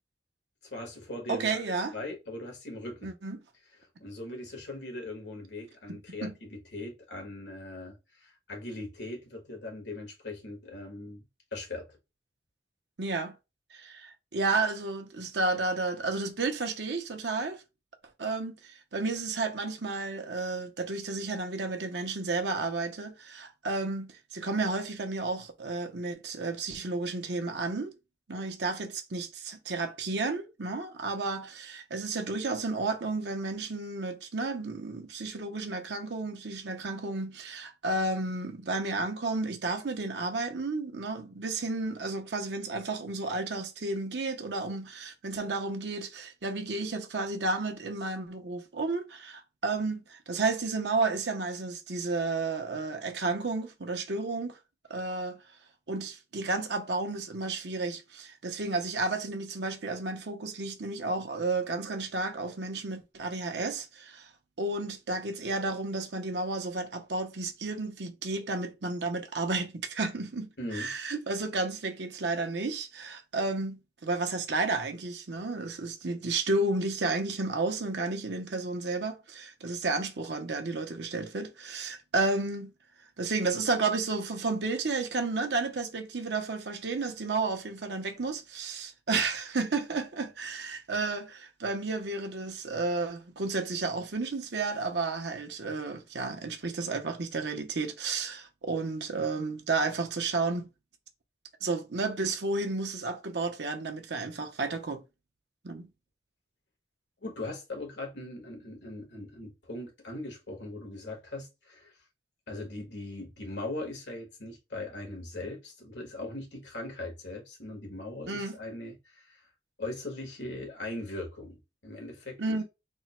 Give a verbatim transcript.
Zwar hast du vor dir die Okay, Hand ja. frei, aber du hast sie im Rücken. Mhm. Und somit ist es schon wieder irgendwo 'n Weg an Kreativität, an, äh, Agilität wird dir dann dementsprechend, ähm, erschwert. Ja. Ja, also, ist da da da also, das Bild verstehe ich total. Ähm, bei mir ist es halt manchmal, äh, dadurch, dass ich ja dann wieder mit den Menschen selber arbeite ähm, sie kommen ja häufig bei mir auch, äh, mit, äh, psychologischen Themen an, ne? Ich darf jetzt nichts therapieren, ne, aber es ist ja durchaus in Ordnung, wenn Menschen mit, ne, hm, psychologischen Erkrankungen psychischen Erkrankungen, ähm, bei mir ankommen. Ich darf mit denen arbeiten, ne, bis hin also, quasi, wenn's einfach um so Alltagsthemen geht oder um wenn's dann darum geht, ja, wie gehe ich jetzt quasi damit in meinem Beruf um? Ähm, das heißt, diese Mauer ist ja meistens diese, äh, Erkrankung oder Störung, äh, und die ganz abbauen ist immer schwierig. Deswegen also, ich arbeite nämlich zum Beispiel also, mein Fokus liegt nämlich auch, äh, ganz, ganz stark auf Menschen mit ADHS. Und da geht's eher darum, dass man die Mauer so weit abbaut, wie's irgendwie geht, damit man damit arbeiten kann. Mhm. Weil so ganz weg geht's leider nicht. Ähm, wobei was heißt leider eigentlich, ne? Es ist die die Störung liegt ja eigentlich im Außen und gar nicht in den Personen selber. Das ist der Anspruch, an der an die Leute gestellt wird. Ähm, deswegen, das ist da, glaube ich, so v vom Bild her ich kann, ne, deine Perspektive da voll verstehen, dass die Mauer auf jeden Fall dann weg muss. Äh, bei mir wäre das, äh, grundsätzlich ja auch wünschenswert, aber halt, äh, ja, entspricht das einfach nicht der Realität. Und, ähm, da einfach zu schauen, so, ne, bis wohin muss es abgebaut werden, damit wir einfach weiterkommen, ne? Gut, du hast aber grad 'n 'n 'n 'n 'n 'n Punkt angesprochen, wo du gesagt hast, also, die die die Mauer ist ja jetzt nicht bei einem selbst oder ist auch nicht die Krankheit selbst, sondern die Mauer ist Mhm. eine äußerliche Einwirkung. Im Endeffekt ist Mhm.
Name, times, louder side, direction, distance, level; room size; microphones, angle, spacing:
voice 1, 0.7-1.6 1.9-3.1 4.0-11.3 11.5-12.0 70.6-70.9 82.2-82.3 107.2-111.9 112.5-119.4 119.8-122.6, left 2 dB, 85° left, 1.4 m, -40 dB
voice 2, 1.3-1.9 3.0-3.4 5.9-6.3 13.0-13.4 13.7-17.6 18.2-27.9 28.3-54.6 54.9-55.4 55.9-64.3 64.6-82.7 83.2-100.7 101.6-105.0 105.6-105.9 118.2-118.5 122.4-122.6, right 3 dB, 85° right, 0.8 m, -32 dB
3.5 x 2.2 x 4.2 m
head